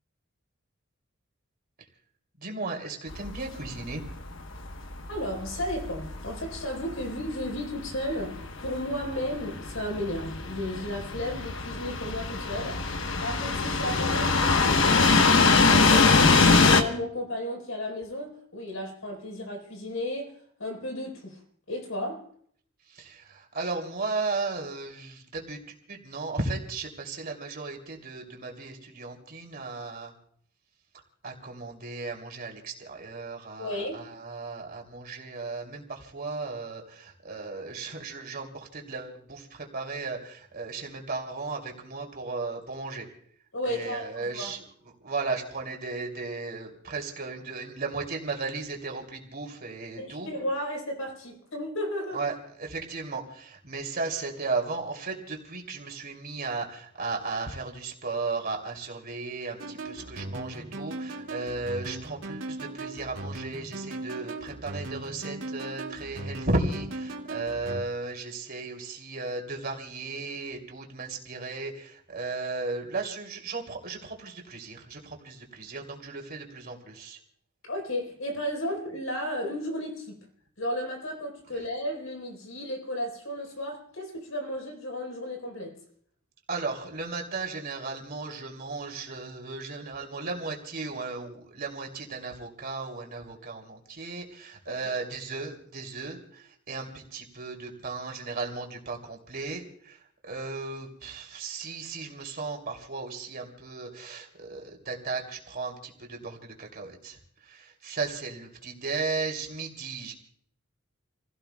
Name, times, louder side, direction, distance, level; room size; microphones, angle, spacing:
voice 1, 2.4-4.0 22.9-25.6 25.9-30.1 31.2-43.0 43.6-44.6 45.0-50.3 52.1-52.3 52.6-77.2 86.5-96.2 96.7-100.0 100.2-107.2 107.5-110.1, right 3 dB, 50° right, 3.0 m, -35 dB
sound 1, 3.1-16.8, left 4 dB, 65° left, 1.2 m, -24 dB
voice 2, 5.1-12.8 13.2-20.3 20.6-21.4 21.7-22.2 33.6-34.0 43.5-44.5 50.0-52.2 77.7-80.3 80.6-85.8 94.7-94.8, left 1 dB, 85° left, 4.4 m, -34 dB
sound 2, 59.6-67.8, right 2 dB, 70° right, 2.2 m, -38 dB
30.0 x 17.0 x 2.3 m
head